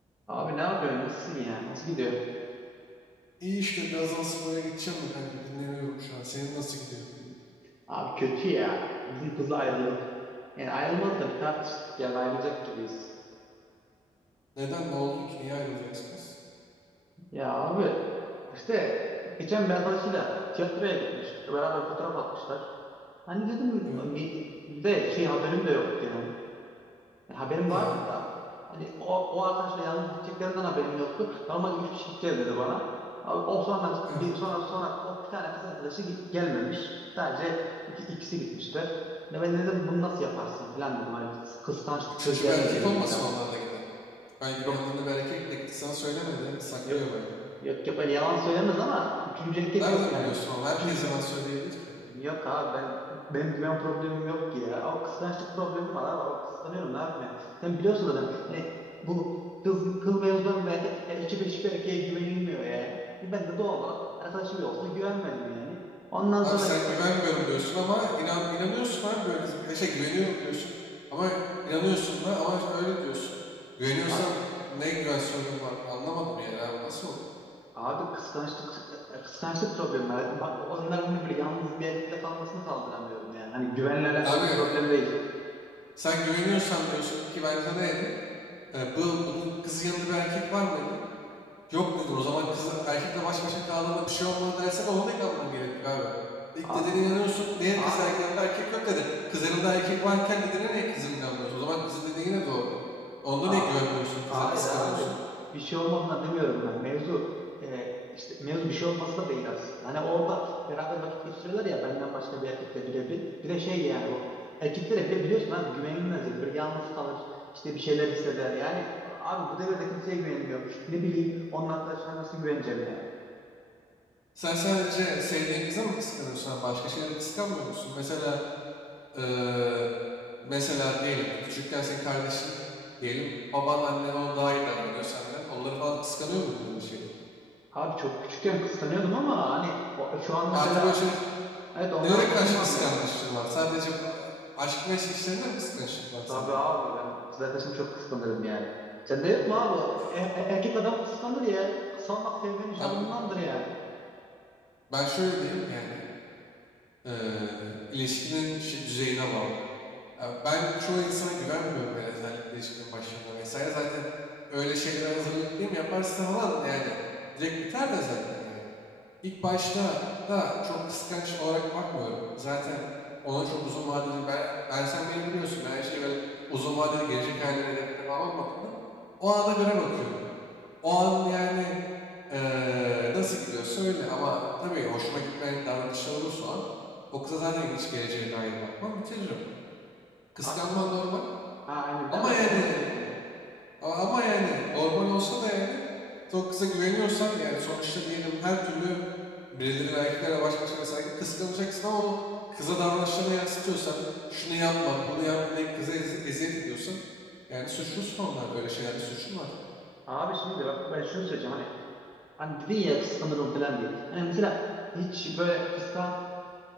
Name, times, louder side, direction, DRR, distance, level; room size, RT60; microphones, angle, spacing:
voice 1, 0.3-2.2 7.2-7.3 7.9-10.0 10.6-13.1 17.3-18.0 18.5-22.7 23.3-26.3 27.3-28.3 28.7-32.8 33.2-37.7 37.9-38.9 39.3-43.2 44.6-44.8 46.8-47.0 47.6-50.3 50.8-51.0 52.1-58.6 59.0-59.3 59.6-63.0 63.2-65.8 66.1-67.0 74.1-74.3 77.7-85.1 96.6-97.0 97.8-98.1 103.5-103.7 104.3-105.1 105.5-107.3 107.6-114.2 114.6-117.2 117.6-123.1 137.7-141.0 141.7-142.9 145.9-146.0 146.3-148.7 149.1-153.7 190.4-190.8 191.7-193.1 210.1-211.7 212.4-214.6 214.9-216.1, right 1 dB, 10° right, -4 dB, 0.9 m, -30 dB
voice 2, 3.4-7.0 14.6-16.3 23.9-24.0 27.7-28.0 34.1-34.3 42.2-43.8 44.4-45.4 45.7-47.2 49.8-51.9 66.4-70.7 71.1-73.4 73.8-74.4 74.7-77.2 84.2-84.7 86.0-88.1 88.7-91.0 91.7-96.1 96.5-99.0 99.3-102.8 103.2-105.1 124.4-128.4 129.1-129.9 130.4-132.5 133.0-137.1 140.5-141.1 142.0-146.5 150.0-150.2 152.8-153.1 154.9-156.0 157.0-159.5 160.2-164.0 164.5-166.9 167.4-168.7 169.2-170.0 170.3-172.9 173.2-176.1 176.5-178.7 179.2-180.1 180.8-181.7 182.3-186.6 187.1-189.4 190.3-191.2 192.1-192.9 193.8-195.8 196.3-199.0 199.5-202.1 202.5-207.0 207.5-209.5, left 1 dB, 35° left, -4 dB, 1.4 m, -30 dB
15.5 x 5.5 x 2.3 m, 2.6 s
wide cardioid pair, 150°, 12 cm